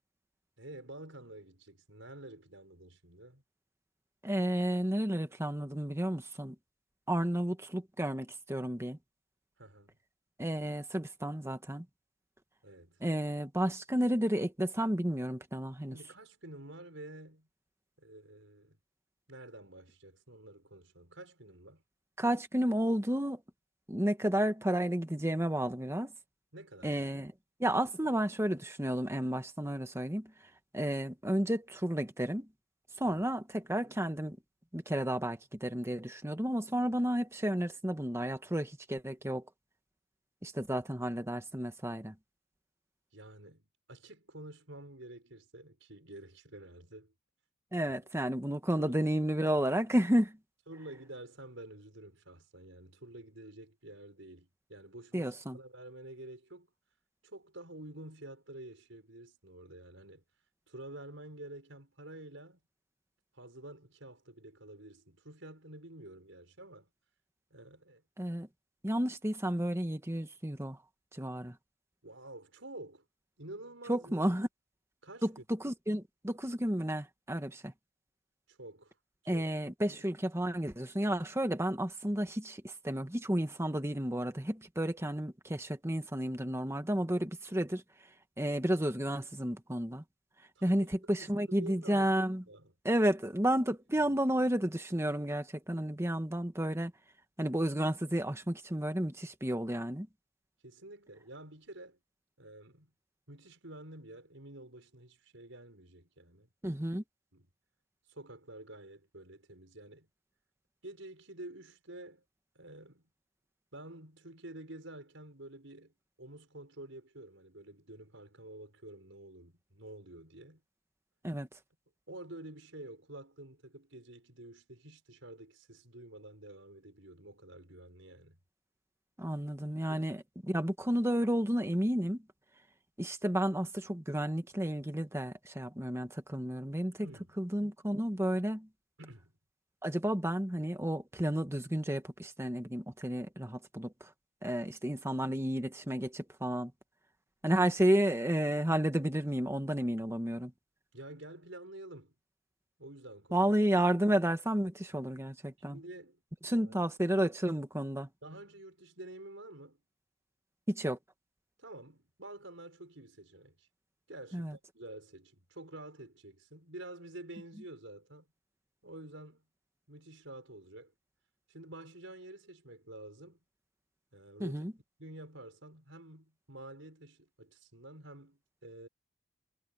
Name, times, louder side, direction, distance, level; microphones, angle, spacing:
voice 1, 0.6-3.4 9.6-10.0 12.6-13.0 15.9-17.5 18.0-18.8 19.3-21.8 26.5-27.1 28.0-28.1 33.1-33.2 43.1-47.1 48.7-49.1 50.7-56.7 57.2-60.2 60.7-62.6 63.3-66.9 67.5-68.0 72.0-73.0 73.4-74.1 75.0-75.3 78.5-79.0 79.3-79.5 79.9-80.0 90.6-90.9 91.2-92.1 92.4-92.7 93.0-93.1 94.0-94.1 100.6-102.0 102.4-102.9 103.3-106.5 107.3-107.5 108.1-110.1 110.8-112.2 112.6-113.0 113.7-120.6 122.1-128.4 129.9-130.0 137.0-137.4 139.0-139.3 150.9-152.1 152.8-153.5 155.6-156.2 156.6-156.8 158.2-159.8 161.6-163.7 164.1-168.3 168.8-169.5 169.9-170.9 171.5-173.4 174.1-174.7 175.0-178.9, right 1 dB, 75° right, 7.1 m, -49 dB
voice 2, 4.2-6.5 7.1-9.0 10.4-11.8 13.0-16.0 22.2-23.4 23.9-26.1 26.8-27.3 27.6-30.3 30.7-32.5 33.0-34.4 34.7-39.4 40.4-42.1 47.7-50.4 55.1-55.6 68.2-68.5 68.8-70.8 71.1-71.6 73.9-74.5 75.2-77.7 79.3-87.8 88.4-90.0 90.6-92.4 92.8-96.9 97.4-100.1 106.6-107.0 121.2-121.5 129.2-132.2 133.0-137.1 137.4-138.7 139.8-144.1 144.4-146.7 147.4-150.5 153.3-155.8 156.4-158.1 160.7-161.0 164.3-164.6 174.4-174.7, right 1 dB, 15° right, 1.7 m, -32 dB
head